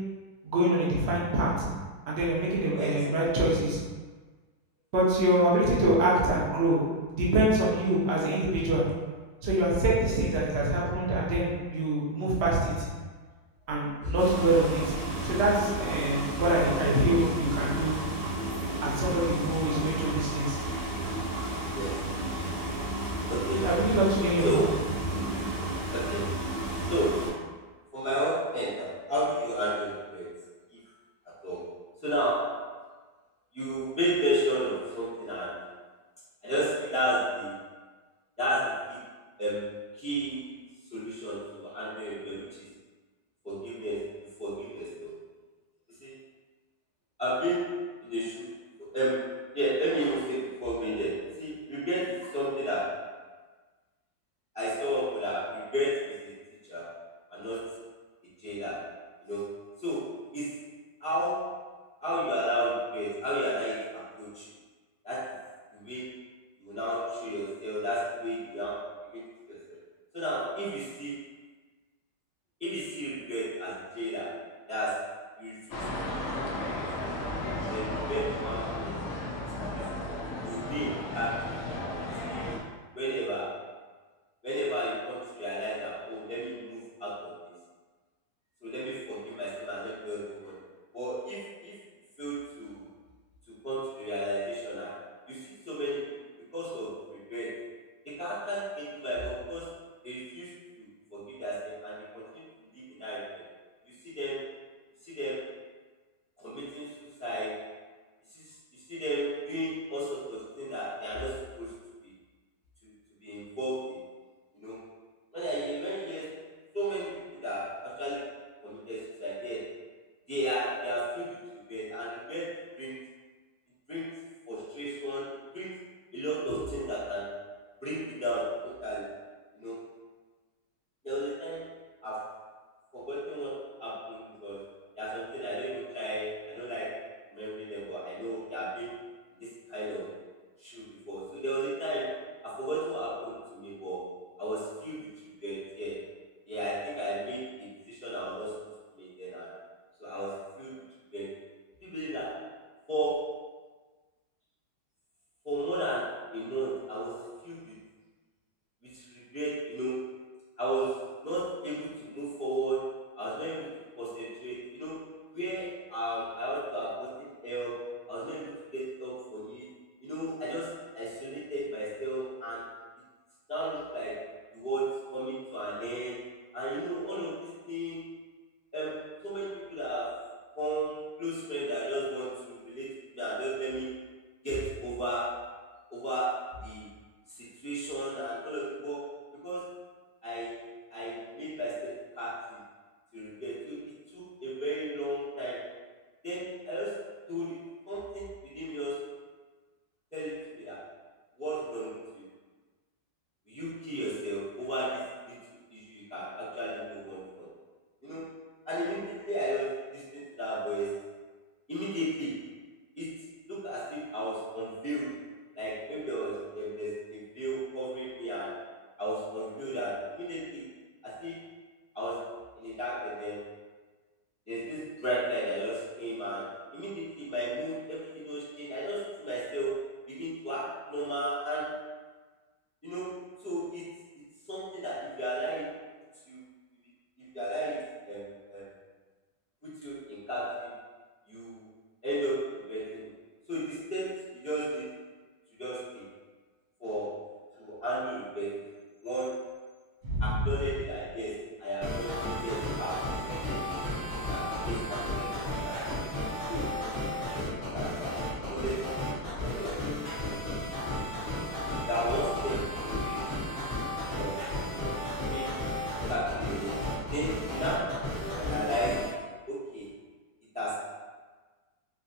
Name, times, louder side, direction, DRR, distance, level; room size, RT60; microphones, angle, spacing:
voice 1, 0.4-1.7 2.1-3.8 4.9-8.8 9.4-12.9 13.7-14.8 15.2-17.9 18.8-20.6 23.6-24.6 250.0-250.4, right 1 dB, 60° right, -5 dB, 0.7 m, -25 dB
sound 1, 14.2-27.3, right 1 dB, 90° right, 2.0 m, -32 dB
voice 2, 23.3-23.7 24.4-24.7 25.9-26.4 26.9-27.4 27.9-30.3 30.7-30.8 31.2-31.6 32.0-32.8 33.5-35.6 36.4-37.6 38.4-39.1 39.4-42.7 43.4-44.1 44.4-45.1 46.0-46.1 47.2-53.2 54.5-56.3 56.6-56.9 57.3-57.7 58.4-58.9 59.2-60.7 61.0-61.7 62.0-64.5 65.0-65.4 65.7-66.1 66.6-69.8 70.1-71.2 72.6-76.1 76.4-77.1 77.7-78.8 79.2-79.4 79.7-80.0 80.4-81.6 82.2-82.6 82.9-83.7 84.4-87.5 88.6-90.6 90.9-91.8 92.2-92.8 93.5-96.2 96.5-97.6 98.0-100.5 100.8-102.4 102.7-103.4 103.9-104.5 105.0-105.5 106.4-106.9 107.2-107.7 108.3-108.4 108.7-111.7 112.0-112.1 113.2-114.1 114.5-114.8 115.3-116.4 116.7-119.7 120.3-121.4 121.7-123.0 123.9-124.2 124.5-125.8 126.1-127.5 127.8-129.2 129.5-129.8 131.0-131.7 132.0-132.4 132.9-134.7 134.9-139.0 139.4-140.1 140.6-144.0 144.4-145.1 145.4-146.0 146.5-148.5 148.9-149.5 150.0-150.7 151.1-151.4 151.8-152.4 152.9-153.4 155.4-157.7 158.8-160.2 160.6-169.6 170.0-172.7 173.5-174.2 174.5-176.3 176.5-178.2 178.7-183.9 184.4-185.5 185.9-186.9 187.4-189.1 189.4-189.7 190.2-192.6 193.1-195.7 196.2-199.0 200.1-200.9 201.4-202.2 203.5-207.5 208.0-208.4 208.6-211.1 211.7-212.5 213.0-213.2 213.5-215.3 215.5-218.6 219.0-220.7 221.0-221.5 221.9-223.4 224.5-229.8 230.1-231.9 232.8-233.9 234.5-235.8 236.3-236.4 237.2-238.7 239.6-240.7 241.3-241.7 242.0-243.1 243.5-244.9 245.6-246.1 246.8-248.7 249.0-249.6 250.2-253.7 254.3-256.0 256.5-256.7 257.3-257.4 257.7-259.0 259.4-259.7 260.1-260.3 261.9-263.3 264.1-264.5 264.8-265.0 265.3-265.7 266.1-269.8 270.5-270.8, right 1 dB, 5° left, -11 dB, 0.7 m, -34 dB
sound 2, 75.7-82.6, left 1 dB, 75° left, 0.7 m, -34 dB
sound 3, 251.8-269.1, left 1 dB, 35° left, 1.6 m, -34 dB
4.3 x 2.5 x 2.7 m, 1.3 s
omnidirectional pair, 2.0 m